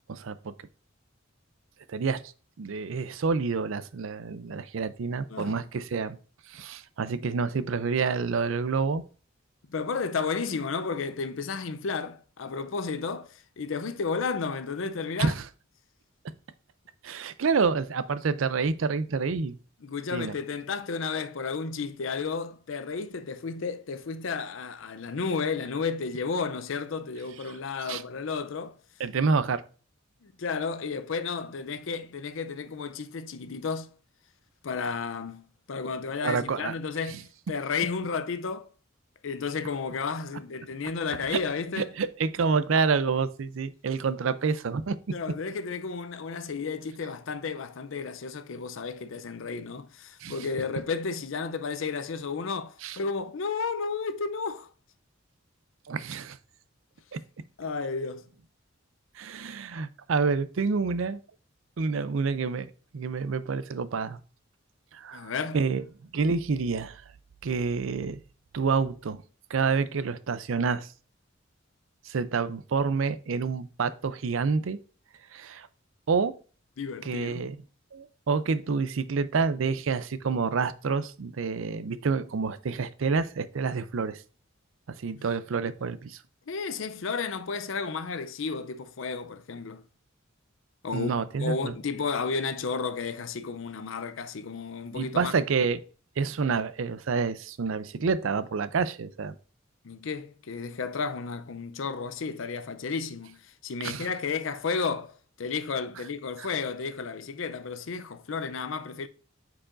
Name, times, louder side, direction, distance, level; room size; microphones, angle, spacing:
voice 1, 0.1-0.5 1.9-2.3 2.6-6.2 6.5-9.0 15.2-15.5 17.0-19.6 20.1-20.3 27.9-28.0 29.0-29.6 36.2-36.7 37.1-37.2 41.3-41.4 41.8-44.9 50.2-50.4 52.8-53.0 55.9-56.4 57.1-57.2 59.2-61.2 61.8-64.2 64.9-65.8 66.1-67.0 67.4-68.2 68.5-69.2 69.5-70.9 72.1-74.8 75.3-75.7 76.1-76.3 77.1-77.6 77.9-84.2 85.0-86.2 90.9-91.7 94.9-95.8 96.2-99.3 103.8-104.1 106.4-106.5, right 5 dB, 70° right, 0.5 m, -28 dB
voice 2, 9.7-15.3 19.8-28.8 30.2-33.9 34.6-38.7 39.2-41.9 45.1-54.7 57.6-58.3 65.1-65.6 76.8-77.6 85.2-85.3 86.5-89.9 90.8-91.1 91.4-95.3 99.8-109.1, left 5 dB, 70° left, 0.5 m, -32 dB
8.6 x 4.7 x 2.5 m
head